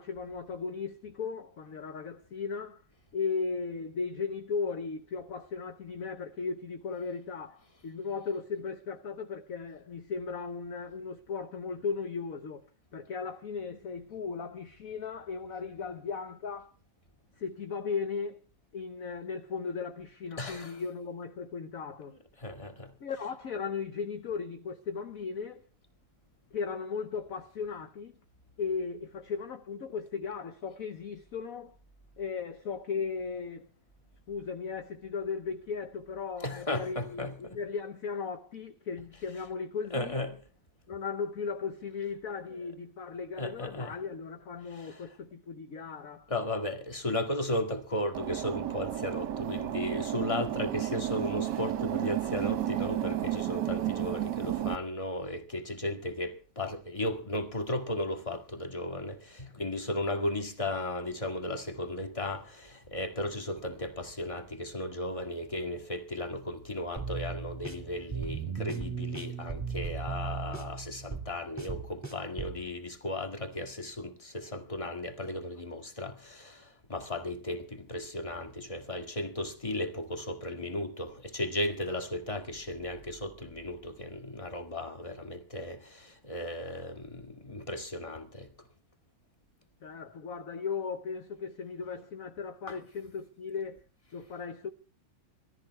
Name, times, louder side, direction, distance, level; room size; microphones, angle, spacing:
voice 1, 0.0-2.8 3.1-12.7 12.9-16.7 17.4-18.4 18.7-22.1 23.0-25.6 26.5-28.1 28.6-31.8 32.2-33.7 34.3-40.2 40.9-46.3 89.8-93.8 94.1-94.7, left 5 dB, 50° left, 1.2 m, -36 dB
voice 2, 20.4-20.8 22.4-22.9 36.4-37.6 39.9-40.4 43.4-43.9 44.7-45.1 46.3-88.5 92.7-92.8, left 1 dB, 15° left, 2.0 m, -35 dB
sound 1, 48.1-54.8, right 12 dB, 60° right, 1.4 m, -32 dB
sound 2, 67.0-72.6, right 5 dB, 10° right, 2.1 m, -37 dB
19.0 x 14.0 x 4.7 m
omnidirectional pair, 2.3 m